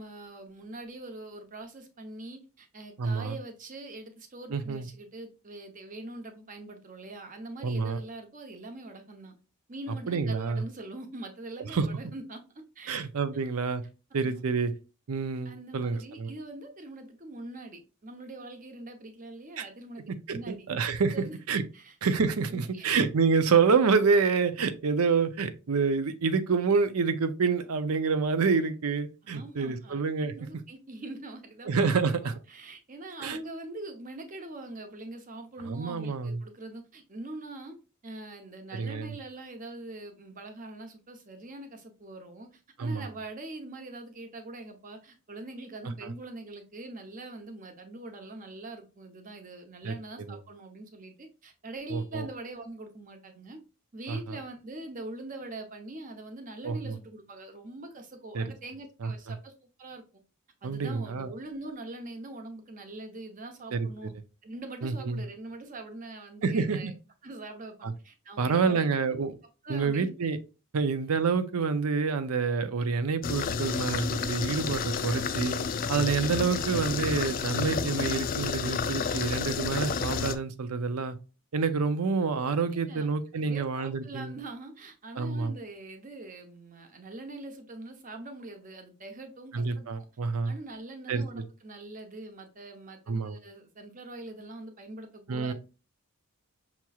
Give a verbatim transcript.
முன்னாடியே ஒரு ஒரு ப்ராசஸ் பண்ணி, அ ஆமா. காய வச்சு, எடுத்து ஸ்டோர் பண்ணி ம்ஹ்ம். வச்சுக்கிட்டு, வே தே வேணுன்றப்ப பயன்படுத்துறோம் இல்லையா? அந்த மாரி எது ஆமா. எதெல்லாம் இருக்கோ, அது எல்லாமே வடகம் தான். மீன் மட்டும் தான் அப்படிங்களா? கருவாடுன்னு சொல்லுவோம். மத்தது எல்லாமே வடகம் தான். அப்படிங்களா? சரி, சரி. ம். அந்த சொல்லுங்க, மாதிரி, சொல்லுங்க. இது வந்து திருமணத்துக்கு முன்னாடி. நம்மளுடைய வாழ்க்கைய ரெண்டா பிரிக்கலாம் இல்லையா? திருமணத்துக்கு பின்னாடி. இது வந்து நீங்க சொல்லும்போதே, ஏதோ இந்த இது இதுக்கு முன், இதுக்கு பின் அப்படிங்கிற மாதிரி இருக்கு. ஆமா. சரி சொல்லுங்க. அதுக்கு முன் இந்த மாரி தான் போகும். ஏன்னா, அவங்க வந்து மெனக்கெடுவாங்க. பிள்ளைங்க சாப்பிடணும், ஆமாமா. அவங்களுக்கு குடுக்குறதும். இன்னொன்னா, அ இந்த சரிங்க. நல்லெண்ணெய்லலாம் ஏதாவது பலகாரம்லாம் சுட்டா சரியான கசப்பு வரும். ஆனா, ஆமா. வடை இது மாரி ஏதாவது கேட்டா கூட எங்கப்பா, குழந்தைங்களுக்கு அதுவும் ஆஹா. பெண் குழந்தைங்களுக்கு நல்லா வந்து ம தண்டு வடலாம் நல்லா இருக்கும். இதுதான் இது சரி, நல்லெண்ணெய் தான் சரி. சாப்பிடணும் அப்படின்னு சொல்லிட்டு, கடையில ஓஹோ! அந்த வடைய வாங்கி குடுக்க மாட்டாங்க. வீட்ல ஆஹா. வந்து இந்த உளுந்த வடை பண்ணி, அத வந்து நல்லெண்ணெயில ஓஹோ! சுட்டு குடுப்பாங்க. ரொம்ப கசக்கும். சரி, ஆனா சரி. தேங்காய் சட்னி வச்சு ஆஹா. சாப்பிட்டா சூப்பரா இருக்கும். அதுதான் அப்படிங்களா? அந்த உளுந்தும், நல்லெண்ணெயும் தான் உடம்புக்கு நல்லது. இதுதான் சரி, சாப்பிடணும். சரி. ரெண்டு மட்டும் சாப்பிடு, ம்ஹ்ம். ரெண்டு மட்டும் சாப்பிடுன்னு வந்து என்ன சாப்பிட அ வைப்பாங்க. நான் ஒரு பரவாயில்லங்க. உ ஒரு கப்பு உங்க வீட்ல அப்படின்பேன். இந்த அளவுக்கு வந்து அந்த ஒரு எண்ணெய் பொருட்கள் மேல இருக்கக்கூடிய ஈடுபாட்ட குறைச்சு, அதுல எந்த அளவுக்கு வந்து நன்மை, தீமை இருக்குன்றத பிரிச்சு ரெண்டுக்கு மேல சாப்பிடாதன்னு சொல்றதெல்லாம், எனக்கு ரொம்பவும் இல்ல ஆரோக்கியத்த நோக்கி நெறைய நீங்க வாழ்ந்திருக்கீங்க. சாப்பிடலாம் தான். ஆனா, ஆமா. அந்த இது ம நல்லெண்ணெயில சுட்டதுனால சாப்பிட முடியாது. அது தெகட்டும், கண்டிப்பா. கசக்கும். ஆஹா. ஆனா, நல்லெண்ணெய் சரி, தான் சரி. உடம்புக்கு நல்லது. மத்த மத்தது ஆமா. சன்ஃப்ளவர் ஆயில் இதெல்லாம் வந்து பயன்படுத்தக்கூடாது. ம்.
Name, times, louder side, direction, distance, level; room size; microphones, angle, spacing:
voice 1, 0.0-9.3 9.7-12.4 12.8-13.0 14.2-14.4 15.4-20.7 21.1-21.4 21.7-21.9 22.5-22.9 29.3-31.7 32.2-37.8 38.0-53.6 53.9-59.5 59.8-60.0 60.6-64.1 64.4-66.9 67.2-69.3 69.6-70.1 70.8-70.9 82.7-83.1 83.4-90.1 90.4-95.5, right 2 dB, 40° right, 0.8 m, -43 dB
voice 2, 3.0-3.3 4.5-4.9 7.6-8.0 10.1-10.6 11.7-11.9 12.9-13.8 14.1-14.7 15.1-16.3 19.6-19.7 20.3-21.6 22.0-30.3 31.7-32.3 33.2-33.4 35.7-36.4 38.7-39.1 42.8-43.1 49.8-49.9 50.3-50.4 51.9-52.3 54.1-54.2 56.6-57.0 58.3-58.5 59.0-59.1 60.6-61.3 63.7-63.9 64.8-65.2 66.4-66.9 67.8-67.9 68.4-69.3 69.7-70.4 70.7-75.6 75.9-81.2 81.5-84.3 85.2-85.5 89.5-90.5 91.1-91.4 93.1-93.4 95.3-95.5, right 5 dB, 90° right, 0.5 m, -27 dB
sound 1, 73.2-80.4, left 5 dB, 40° left, 0.3 m, -30 dB
5.7 x 3.0 x 2.3 m
head